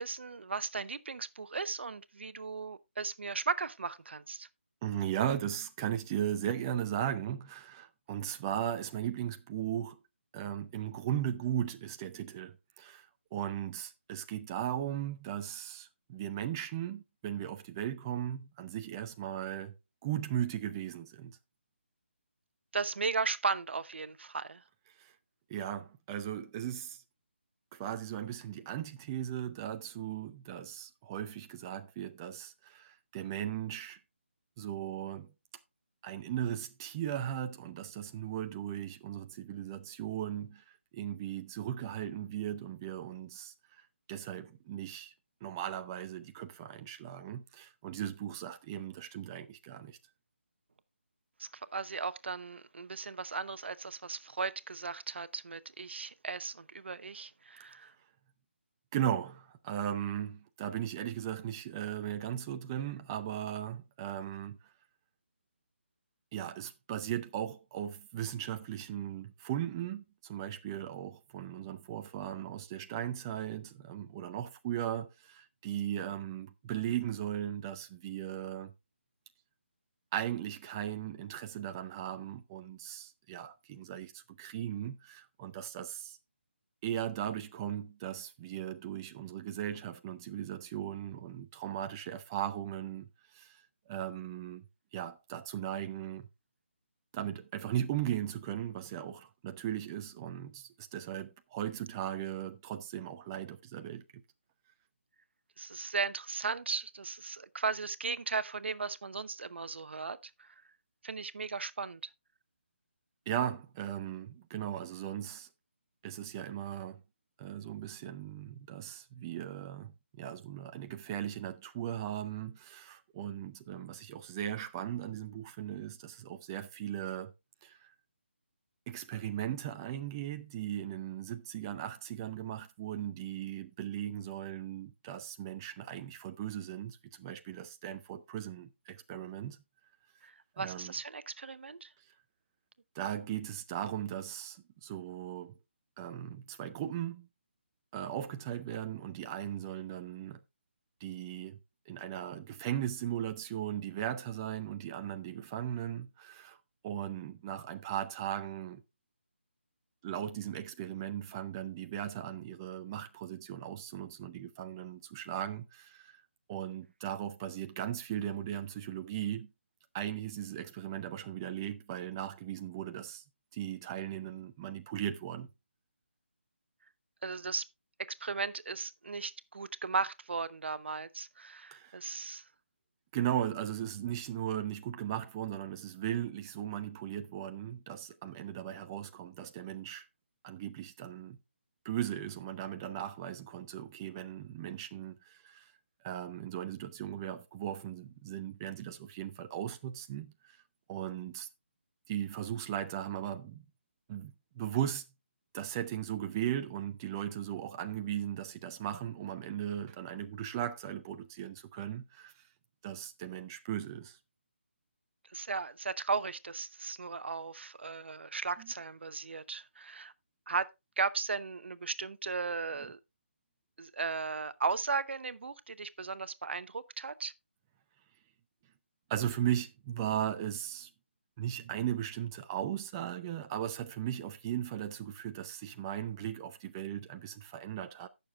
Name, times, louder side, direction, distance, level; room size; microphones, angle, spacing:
voice 1, 0.0-4.5 22.7-24.6 51.4-57.9 105.6-110.5 111.0-112.1 140.2-141.9 177.2-177.7 178.0-182.5 215.3-220.1 220.5-220.7 221.0-223.0 223.8-227.3, right 4 dB, 65° right, 0.8 m, -36 dB
voice 2, 4.8-10.0 10.3-19.8 20.0-21.4 24.9-25.2 25.5-27.0 27.7-34.0 34.6-35.3 36.0-45.1 45.4-50.0 57.8-57.9 58.9-64.7 66.3-78.7 80.1-86.2 86.8-94.6 94.9-96.3 97.1-104.2 113.3-115.5 116.0-117.0 117.4-127.3 127.6-127.9 128.9-139.6 140.2-140.3 140.6-140.9 142.0-142.1 142.9-145.6 146.0-147.3 147.9-150.4 151.0-151.6 151.9-156.6 156.8-158.8 160.0-166.2 166.5-169.5 169.9-173.2 173.5-175.5 181.7-182.1 183.1-190.1 190.4-191.4 191.8-195.7 196.0-200.6 200.9-201.5 202.1-203.7 204.1-205.1 205.5-212.5 212.8-214.2 218.6-218.7 229.1-230.9 231.4-238.1, right 11 dB, 20° right, 0.4 m, -37 dB
17.0 x 6.7 x 2.4 m
figure-of-eight pair, 160°, 7 cm